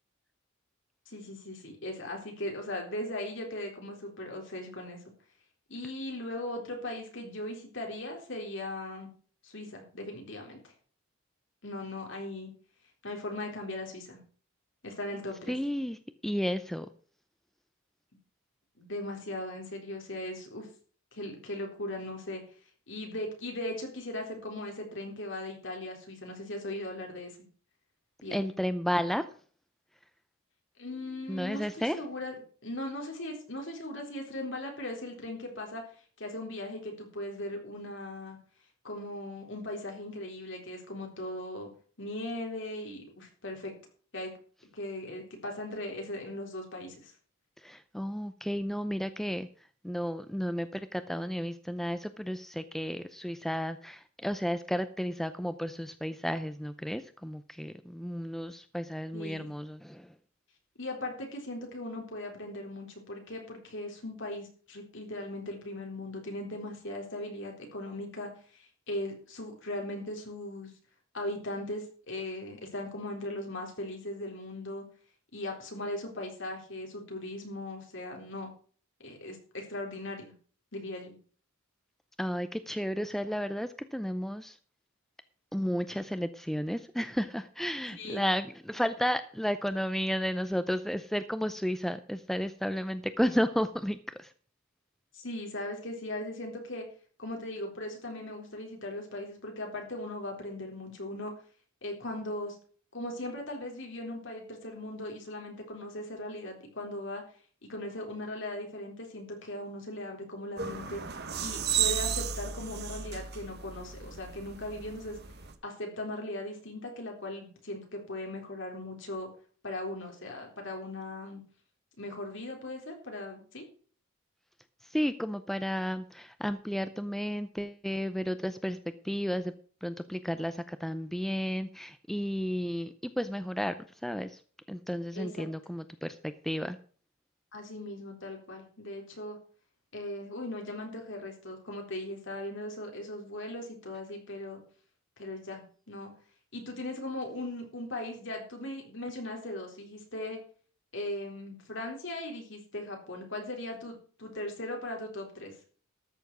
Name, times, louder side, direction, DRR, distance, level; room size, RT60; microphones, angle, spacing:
voice 1, 1.1-5.0 5.7-9.1 9.4-10.7 11.6-12.5 13.0-14.2 14.8-15.5 18.8-20.7 21.1-22.4 22.9-27.4 28.2-28.4 30.8-32.4 32.6-35.8 36.2-38.4 38.8-41.7 42.0-43.7 44.1-44.4 44.7-47.1 59.1-59.5 60.8-70.7 71.1-74.8 75.3-78.5 79.0-80.3 80.7-81.2 88.0-88.2 95.1-96.9 97.2-101.3 101.8-102.6 102.9-107.2 107.6-115.2 115.6-119.3 119.6-121.4 122.0-123.7 135.1-135.5 137.5-139.4 139.9-144.6 145.2-146.1 146.5-150.4 150.9-155.5, left 1 dB, 60° left, 2 dB, 4.0 m, -38 dB
voice 2, 15.5-16.0 16.2-16.9 28.3-29.2 31.3-32.0 47.6-49.5 49.8-60.1 82.2-84.6 85.5-94.3 124.9-128.8 129.0-129.5 129.8-133.7 134.0-134.4 134.7-136.8, equal, ahead, 11 dB, 0.5 m, -32 dB
sound 1, 110.6-115.5, right 8 dB, 50° right, 1.3 m, -34 dB
13.5 x 7.0 x 6.1 m, 0.42 s
head